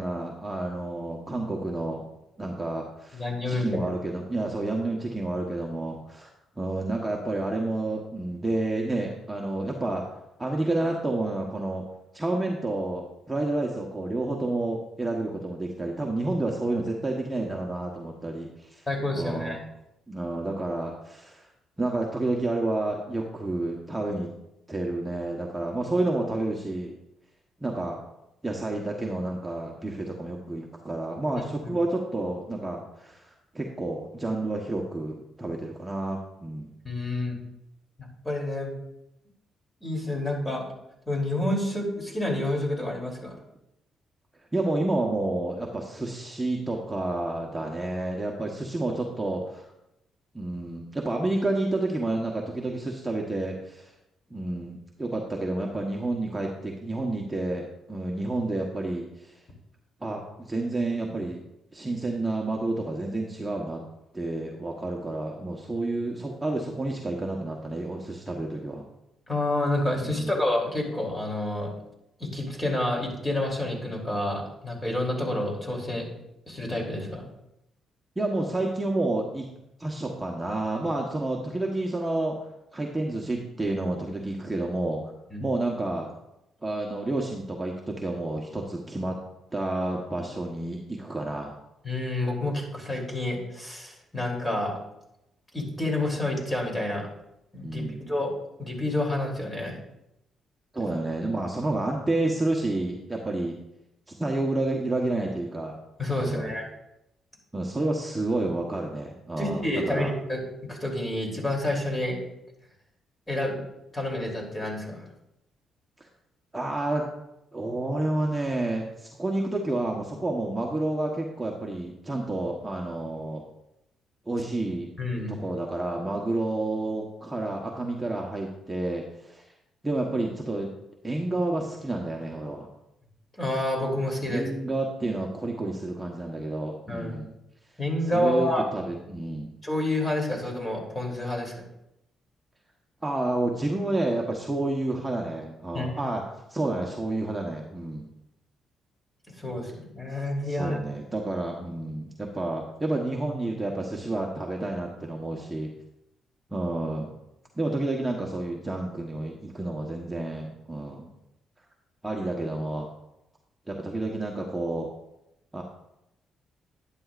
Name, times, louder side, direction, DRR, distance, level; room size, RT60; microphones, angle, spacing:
voice 1, 0.0-2.0 2.4-6.3 6.6-10.0 10.4-11.8 12.1-18.9 19.1-19.6 20.1-21.5 21.8-24.3 24.7-27.0 27.6-28.0 28.4-36.7 44.5-49.7 50.3-53.9 54.3-59.4 60.0-61.4 61.7-63.8 64.1-68.8 70.0-70.3 78.2-79.5 79.8-82.4 82.7-85.0 85.4-86.1 86.6-89.2 89.5-91.5 97.6-98.1 100.7-103.5 104.1-105.8 106.2-106.6 107.5-110.1 116.0-116.1 116.5-117.1 117.5-123.4 124.3-124.9 125.3-129.4 129.8-130.7 131.0-132.7 134.2-137.3 138.1-139.5 143.0-148.1 150.4-155.7 156.5-157.1 157.6-161.1 162.0-162.9 163.7-164.9 165.5-165.6, right 2 dB, 15° right, -1 dB, 1.2 m, -30 dB
voice 2, 3.1-3.9 18.9-19.6 31.6-31.7 36.8-37.4 38.2-38.7 39.8-40.6 41.1-43.4 69.3-71.7 72.2-76.1 76.5-77.2 85.3-85.4 91.8-94.7 95.5-97.1 97.5-98.3 98.6-99.7 106.0-106.7 109.4-110.4 110.7-112.2 113.3-113.6 113.9-115.0 125.0-125.3 133.3-134.4 136.9-137.2 137.8-138.7 139.6-141.5 145.7-145.9 149.3-150.8, left 1 dB, 20° left, 0 dB, 3.3 m, -29 dB
11.0 x 10.0 x 2.5 m, 0.85 s
cardioid pair, 90°, 0 cm